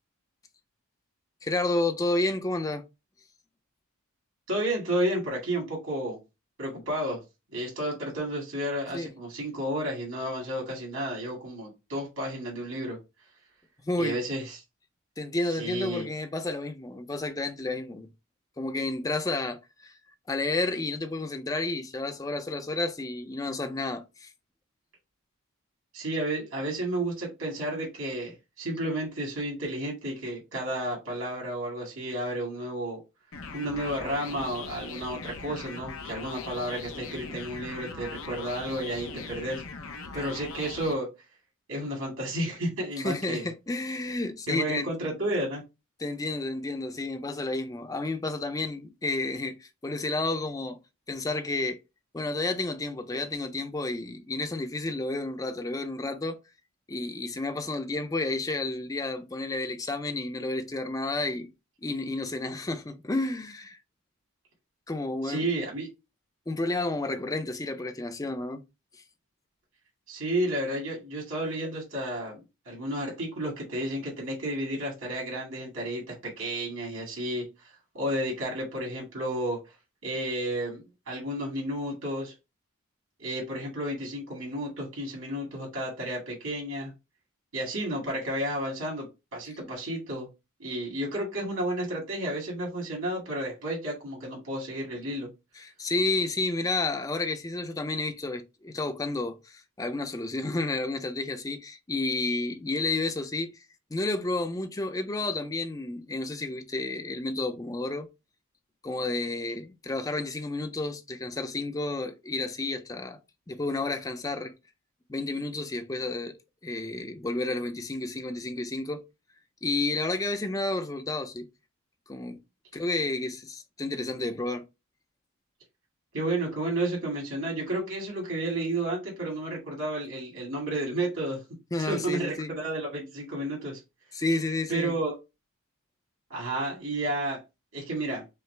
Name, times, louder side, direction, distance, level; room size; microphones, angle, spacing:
voice 1, 1.4-2.8 8.9-9.1 13.9-14.2 15.2-18.1 18.6-19.9 20.3-24.3 43.0-44.9 46.0-50.8 51.1-51.8 52.1-56.4 56.9-61.5 61.8-63.8 64.9-65.5 66.5-68.6 95.6-103.5 103.9-108.1 108.8-113.2 113.5-114.5 115.1-119.0 119.6-121.5 122.1-122.4 122.7-124.6 131.7-132.5 134.1-134.9, left 2 dB, 15° left, 0.4 m, -31 dB
voice 2, 4.5-6.2 6.6-7.2 7.5-13.0 14.0-14.6 15.5-16.1 25.9-33.0 33.5-39.6 40.1-41.1 41.7-43.5 44.5-45.6 65.2-65.9 70.1-79.6 80.0-82.3 83.2-86.9 87.5-89.1 89.3-90.3 90.6-95.3 126.1-131.4 131.9-133.8 134.7-135.2 136.3-137.4 137.7-138.2, right 1 dB, 80° right, 2.0 m, -32 dB
sound 1, 33.3-40.9, left 4 dB, 70° left, 0.7 m, -40 dB
5.6 x 2.0 x 3.2 m
head